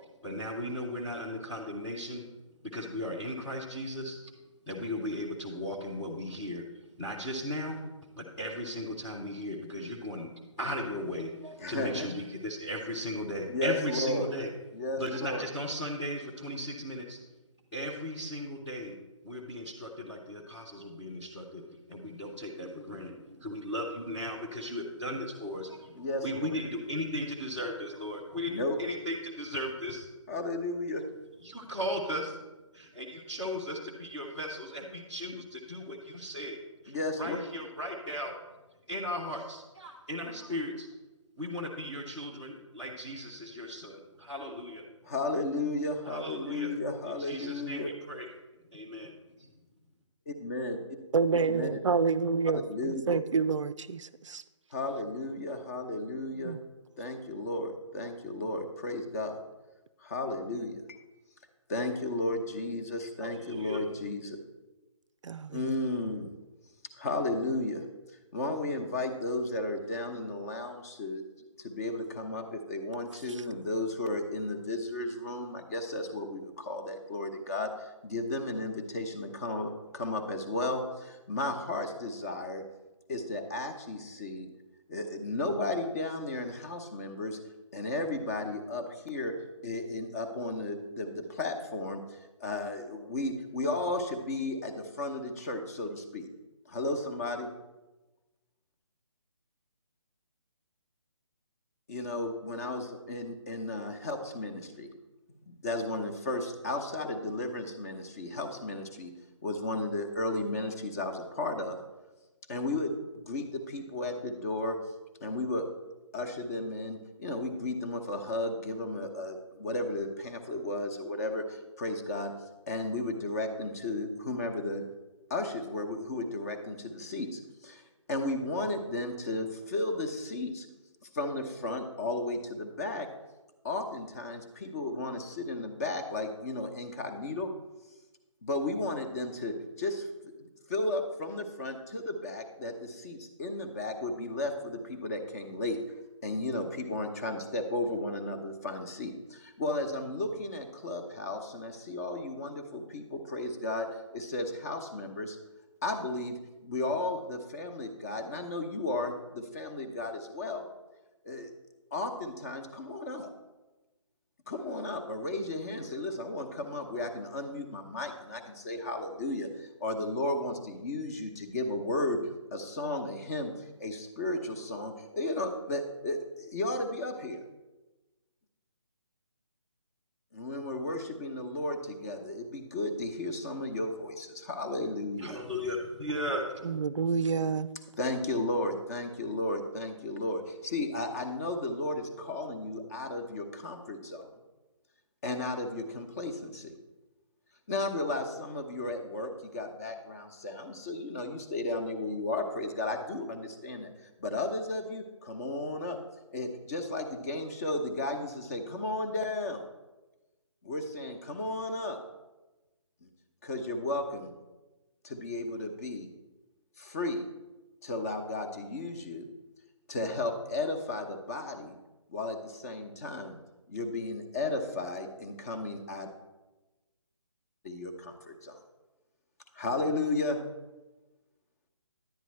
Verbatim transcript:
But now we know we're not under condemnation because we are in Christ Jesus, that we will be able to walk in what we hear, not just now, but every single time we hear it, because you're going out of your way to make sure we get this every single day. Yes, every Lord. single day. Yes, but it's not just on Sundays for twenty-six minutes. Every single day, we're being instructed like the apostles were being instructed, and we don't take that for granted. Because we love you now because you have done this for us. Yes, we, we didn't do anything to deserve this, Lord. We didn't nope. do anything to deserve this. Hallelujah. You called us, and you chose us to be your vessels, and we choose to do what you said. Yes, right Lord. Here, right now, in our hearts, in our spirits, we want to be your children like Jesus is your son. Hallelujah. Hallelujah. Hallelujah. Hallelujah. In Jesus' name we pray. Amen. Amen. Amen. Amen. Hallelujah. Hallelujah. Thank you, Lord Jesus. Hallelujah. Hallelujah. Thank you, Lord. Thank you, Lord. Praise God. Hallelujah. Thank you, Lord Jesus. Thank you, Lord Jesus. Mm. Hallelujah. Why don't we invite those that are down in the lounge to, to be able to come up if they want to, and those who are in the visitors room, I guess that's what we would call that, glory to God, give them an invitation to come, come up as well. My heart's desire is to actually see uh, nobody down there and house members and everybody up here in, in, up on the, the, the platform. Uh, we, we all should be at the front of the church, so to speak. Hello, somebody. You know, when I was in, in uh, Helps Ministry, that's one of the first, outside of Deliverance Ministry, Helps Ministry was one of the early ministries I was a part of. And we would greet the people at the door, and we would usher them in. You know, we greet them with a hug, give them a, a whatever the pamphlet was or whatever, praise God, and we would direct them to whomever the ushers were, who would direct them to the seats. And we wanted them to fill the seats from the front all the way to the back. Oftentimes, people would want to sit in the back, like, you know, incognito, but we wanted them to just fill up from the front to the back, that the seats in the back would be left for the people that came late. And, you know, people aren't trying to step over one another to find a seat. Well, as I'm looking at Clubhouse and I see all you wonderful people, praise God, it says house members. I believe we all the family of God, and I know you are the family of God as well. Uh, oftentimes, come on up. Come on up or raise your hand and say, listen, I want to come up where I can unmute my mic and I can say hallelujah. Or the Lord wants to use you to give a word, a song, a hymn, a spiritual song. You know, that, that you ought to be up here. And when we're worshiping the Lord together, it'd be good to hear some of your voices. Hallelujah. Hallelujah. Hallelujah. Thank you, Lord. Thank you, Lord. Thank you, Lord. See, I, I know the Lord is calling you out of your comfort zone and out of your complacency. Now, I realize some of you are at work, you got background sound, so, you know, you stay down there where you are, praise God. I do understand that. But others of you, come on up. And just like the game show, the guy used to say, come on down. We're saying, come on up, because you're welcome to be able to be free to allow God to use you to help edify the body, while at the same time you're being edified and coming out of your comfort zone. Hallelujah.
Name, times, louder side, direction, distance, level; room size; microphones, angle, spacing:
voice 1, 0.2-2.2 2.6-4.2 4.7-6.6 7.0-7.8 8.2-14.5 15.0-17.2 17.7-19.0 19.2-30.1 31.4-32.4 32.7-36.6 36.8-38.3 38.9-40.9 41.4-44.8 46.1-46.7 47.0-48.3 48.7-49.5 63.2-63.9 185.2-186.7, left 1 dB, 10° left, 0.4 m, -36 dB
voice 2, 11.6-12.1 13.5-14.3 14.7-15.5 25.9-26.3 28.5-28.8 30.3-31.0 36.9-37.4 45.1-47.9 50.4-50.8 51.5-51.7 52.5-53.2 54.7-56.6 57.0-59.4 60.0-60.8 61.7-64.4 65.5-66.3 67.0-67.8 68.3-71.2 71.6-82.6 83.1-84.5 84.9-87.4 87.7-89.3 89.6-92.0 92.4-96.3 96.7-97.5 101.9-104.9 105.5-109.1 109.4-111.8 112.5-112.9 113.2-114.8 115.2-115.6 116.1-122.3 122.7-124.8 125.3-127.8 128.1-130.7 131.1-133.1 133.6-137.5 138.4-145.8 146.2-153.9 154.1-155.4 155.8-160.6 161.2-161.5 161.9-163.3 164.5-172.2 172.5-173.5 173.8-177.4 180.3-185.4 188.0-194.3 195.2-196.7 197.7-203.9 204.2-206.0 206.3-209.6 210.6-212.0 213.0-213.1 213.4-214.3 215.0-216.1 216.8-217.3 217.8-219.3 219.9-221.7 222.1-223.4 223.7-226.1 227.6-228.6 229.5-230.4, left 2 dB, 30° left, 0.8 m, -34 dB
voice 3, 51.1-54.4 56.4-56.6 65.2-65.6 186.6-187.7, right 5 dB, 70° right, 0.4 m, -28 dB
10.5 x 9.1 x 3.2 m
figure-of-eight pair, 150°, 17 cm